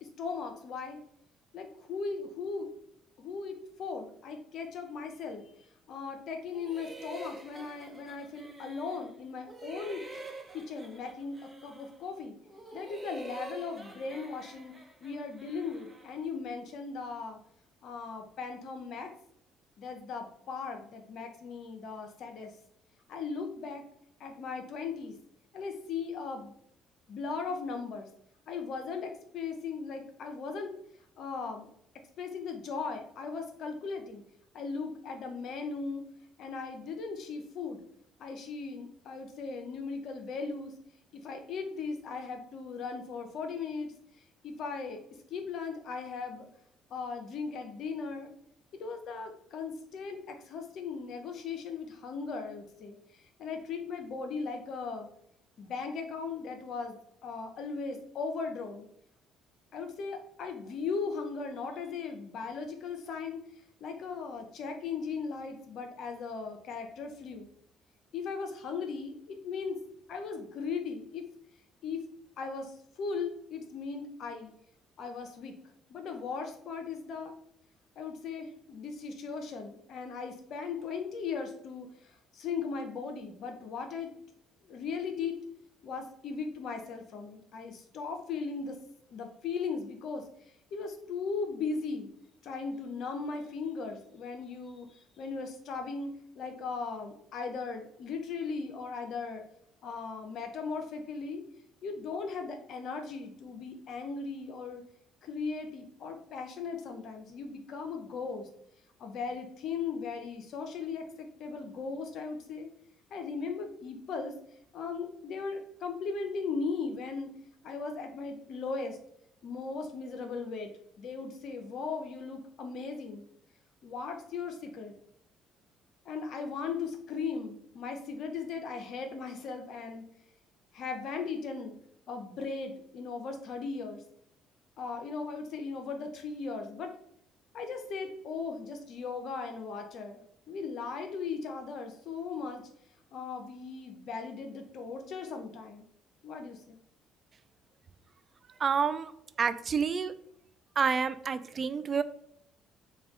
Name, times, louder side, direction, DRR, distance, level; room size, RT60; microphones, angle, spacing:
voice 1, 0.0-1.0 1.5-2.7 3.2-5.4 5.9-10.0 10.5-12.3 12.7-17.4 17.8-19.1 19.8-22.5 23.1-23.8 24.2-25.2 25.5-26.5 27.1-28.1 28.5-30.8 31.2-31.7 32.2-34.2 34.5-36.1 36.4-37.8 38.2-40.7 41.1-43.9 44.4-45.0 45.3-46.5 46.9-48.3 48.7-55.1 55.6-58.9 59.7-63.4 63.8-67.5 68.1-69.8 70.1-71.3 71.8-72.0 72.4-74.5 75.0-75.6 75.9-77.3 78.0-84.1 84.6-85.4 85.8-88.8 89.1-90.3 90.7-92.1 92.4-99.4 99.8-101.4 101.8-104.8 105.2-108.5 109.0-112.7 113.1-114.4 114.7-117.3 117.6-119.0 119.4-123.2 123.8-124.9 126.0-130.0 130.7-131.8 132.1-134.0 134.8-136.9 137.5-142.6 143.1-145.8 146.2-146.8, left 5 dB, 65° left, 5 dB, 0.7 m, -38 dB
sound 1, 6.5-9.1 9.4-12.0 12.4-16.2, right 2 dB, 20° right, 0.9 m, -47 dB
voice 2, 148.6-149.1 149.4-150.1 150.8-152.0, right 6 dB, 45° right, 12 dB, 0.3 m, -28 dB
3.3 x 2.3 x 3.6 m, 0.72 s
supercardioid pair, 65°, 0 cm